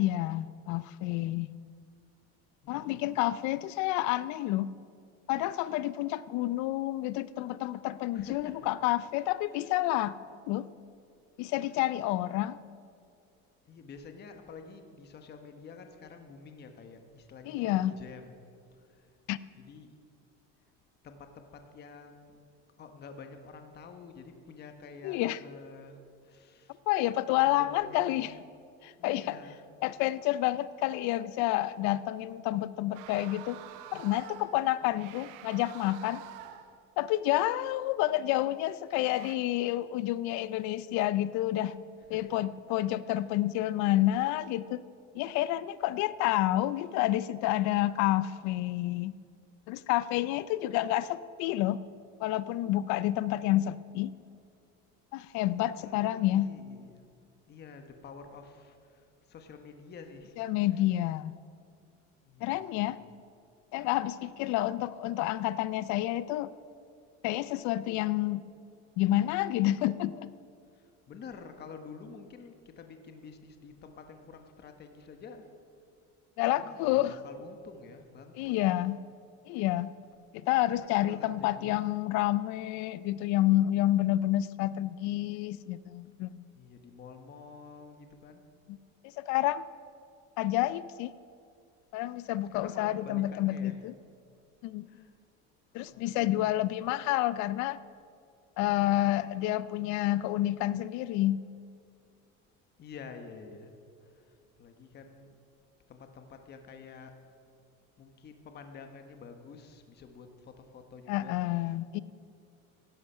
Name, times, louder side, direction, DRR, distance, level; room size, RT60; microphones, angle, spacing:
voice 1, 0.0-1.5 2.7-4.7 5.3-10.2 10.5-10.7 11.4-12.6 17.5-17.9 19.3-19.4 25.0-25.4 26.9-28.3 28.8-29.4 29.8-33.6 33.9-36.2 37.0-41.7 42.1-44.8 45.1-49.1 49.7-51.8 52.2-54.1 55.1-56.5 60.4-61.3 62.4-63.0 63.7-66.5 67.2-68.5 69.0-70.3 76.4-77.1 78.4-79.0 79.5-79.9 80.3-86.4 88.7-88.8 89.2-89.6 90.4-91.1 91.9-93.9 94.6-94.9 95.7-97.8 98.6-101.4 111.1-112.0, left 15 dB, 70° left, 17 dB, 0.5 m, -29 dB
voice 2, 2.6-3.0 8.1-8.7 9.4-9.7 11.6-11.9 13.6-18.4 18.7-19.1 19.6-19.9 21.0-22.4 22.8-26.8 27.4-28.4 29.0-29.7 34.8-35.2 42.0-42.6 43.0-43.3 55.7-57.0 57.5-60.4 60.7-60.9 62.2-62.9 70.7-75.5 76.4-78.6 80.5-81.9 86.5-88.4 92.2-93.8 94.9-95.1 95.9-96.9 102.8-103.7 104.0-105.4 105.9-107.1 108.0-111.4, left 5 dB, 35° left, 6 dB, 1.1 m, -49 dB
sound 1, 32.9-36.8 38.9-39.4, right 12 dB, 85° right, 0.9 m, -48 dB
16.0 x 11.5 x 5.6 m, 2.4 s
cardioid pair, 150°, 30 cm